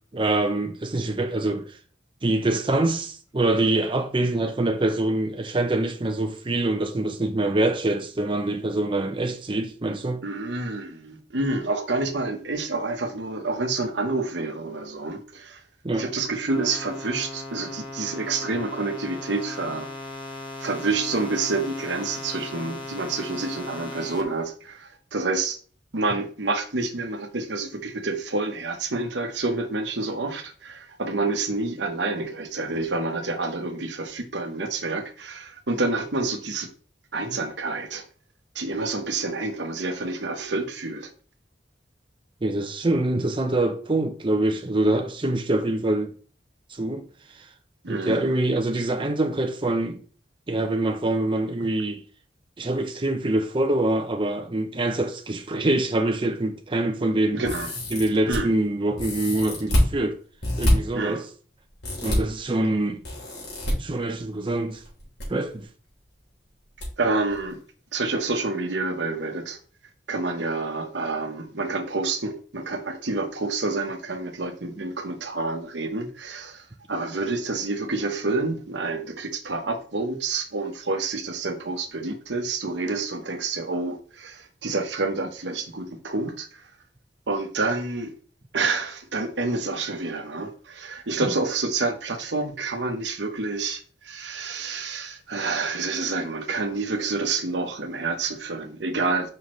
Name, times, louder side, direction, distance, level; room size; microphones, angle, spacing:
voice 1, 0.1-1.7 2.2-10.2 15.8-16.1 42.4-46.1 46.7-47.0 47.3-47.5 47.9-50.0 50.5-52.0 52.6-57.4 57.9-60.2 60.6-61.3 62.0-63.0 63.8-64.8 65.3-65.7 91.2-91.3, right 2 dB, 30° right, 0.7 m, -25 dB
voice 2, 10.2-15.6 15.9-19.9 20.6-25.6 25.9-36.7 37.1-38.1 38.5-41.1 47.8-48.3 57.3-57.7 58.3-58.5 60.9-61.2 67.0-67.6 67.9-69.6 70.1-86.7 87.3-88.1 88.5-99.3, right 3 dB, 80° right, 1.0 m, -28 dB
sound 1, 16.5-24.2, left 2 dB, 25° left, 1.5 m, -38 dB
sound 2, 57.4-58.4 59.0-59.9 60.4-60.7 61.8-62.2 63.0-63.7 64.9-65.3 65.5-65.6 66.8-66.9 67.3-67.4, left 1 dB, 70° left, 3.4 m, -26 dB
6.2 x 5.4 x 3.1 m
head